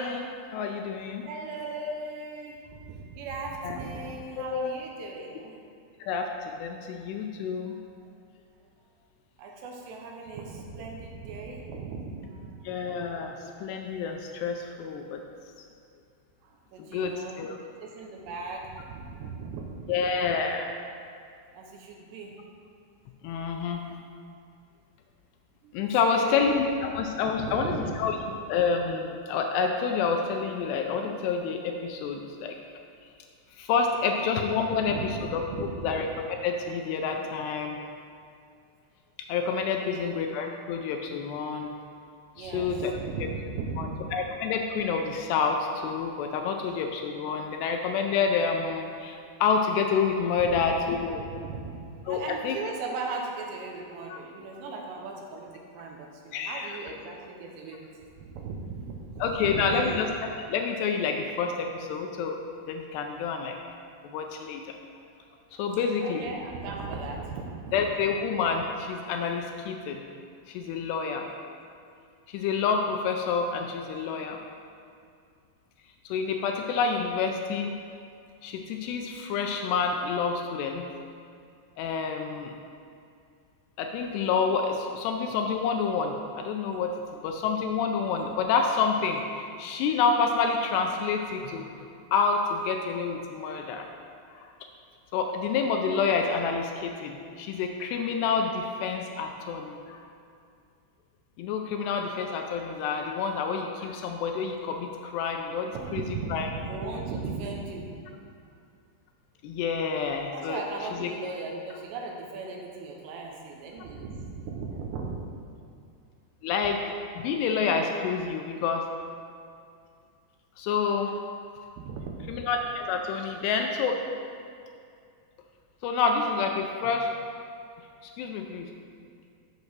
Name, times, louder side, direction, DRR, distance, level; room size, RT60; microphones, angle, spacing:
voice 1, 0.0-1.3 3.6-3.8 4.4-4.7 6.1-7.8 12.7-15.2 16.8-17.6 19.9-20.7 23.2-23.9 25.7-28.1 28.5-32.6 33.6-35.0 35.3-35.4 35.8-36.1 36.4-37.8 39.3-41.7 42.4-42.9 43.8-51.2 52.1-52.6 54.1-54.2 56.3-56.7 59.2-60.1 60.5-62.4 62.7-63.6 64.0-64.6 65.6-66.3 67.7-70.0 70.5-71.3 72.3-74.4 76.1-77.7 78.4-80.9 81.8-82.5 83.8-86.9 87.2-91.8 92.1-93.9 94.4-94.5 95.1-100.0 101.4-106.0 106.3-106.5 109.4-110.6 111.0-111.1 116.4-118.9 120.6-121.1 122.3-124.0 125.8-127.1 128.0-128.7, left 5 dB, 80° left, 3 dB, 2.5 m, -28 dB
voice 2, 1.3-5.6 7.7-7.8 9.4-12.6 16.4-19.9 21.5-22.4 25.6-26.5 27.4-28.0 33.9-34.3 34.7-36.3 39.8-40.2 42.3-44.1 50.4-50.8 51.3-60.1 63.6-63.7 65.5-65.7 66.0-67.8 105.7-107.9 109.5-109.6 110.3-115.2 121.8-122.3, right 4 dB, 80° right, 0 dB, 3.0 m, -37 dB
8.2 x 5.3 x 6.1 m, 2.4 s
omnidirectional pair, 5.1 m